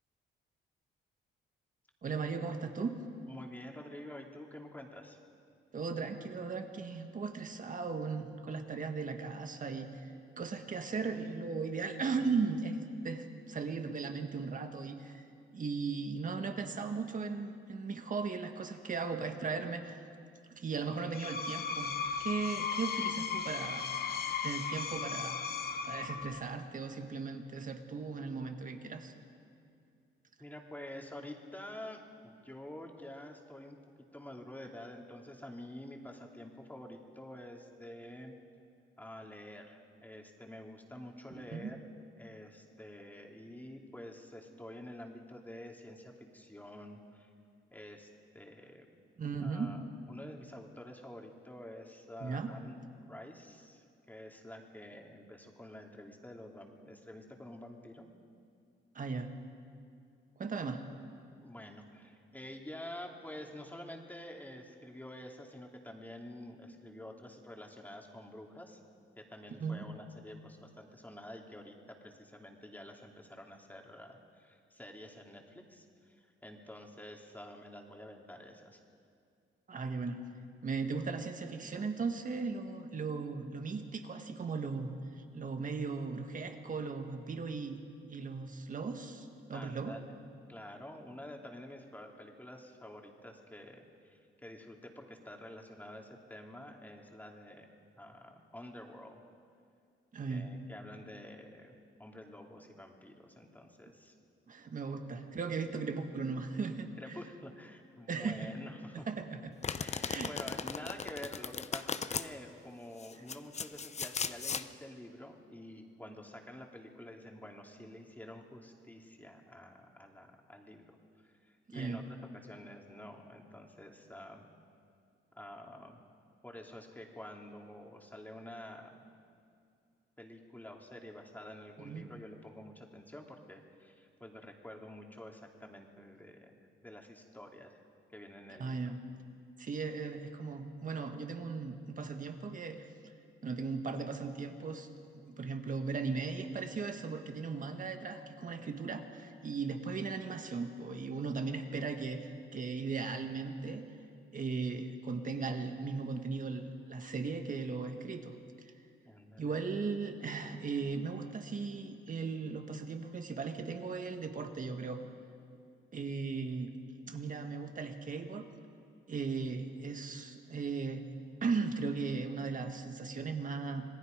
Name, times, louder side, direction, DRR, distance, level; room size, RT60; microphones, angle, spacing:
voice 1, 2.0-2.9 5.7-12.8 13.0-15.2 15.5-20.0 20.6-23.9 24.4-25.5 25.8-29.1 41.5-41.7 49.2-49.7 52.2-52.5 59.0-59.3 60.4-60.8 69.6-69.8 79.7-80.2 80.6-87.8 88.1-90.0 100.1-100.5 104.5-106.9 108.1-108.5 109.1-109.3 110.1-110.3 121.7-122.0 131.8-132.1 138.6-139.0 139.6-142.9 143.4-144.9 145.1-153.8 154.3-158.4 159.4-165.0 165.9-166.7 167.0-168.5 169.1-173.8, right 4 dB, 40° right, 6 dB, 1.9 m, -37 dB
voice 2, 3.3-5.2 30.4-33.8 34.1-38.3 39.0-41.8 42.2-47.3 47.7-48.9 49.4-58.1 61.4-68.8 69.2-78.8 89.5-90.2 90.5-97.7 98.0-99.2 100.2-104.1 107.0-109.2 109.8-122.2 122.4-124.4 125.3-126.0 126.4-129.0 130.2-136.5 136.8-137.8 138.1-138.9 159.0-159.5 169.7-169.8, left 1 dB, 10° left, 1 dB, 2.7 m, -49 dB
Screech, 21.0-26.5, left 6 dB, 50° left, 1.2 m, -36 dB
Domestic sounds home sounds, 109.6-112.3 113.0-114.7, left 6 dB, 35° left, 0.8 m, -37 dB
27.0 x 19.0 x 5.2 m, 2.4 s
cardioid pair, 90°, 20 cm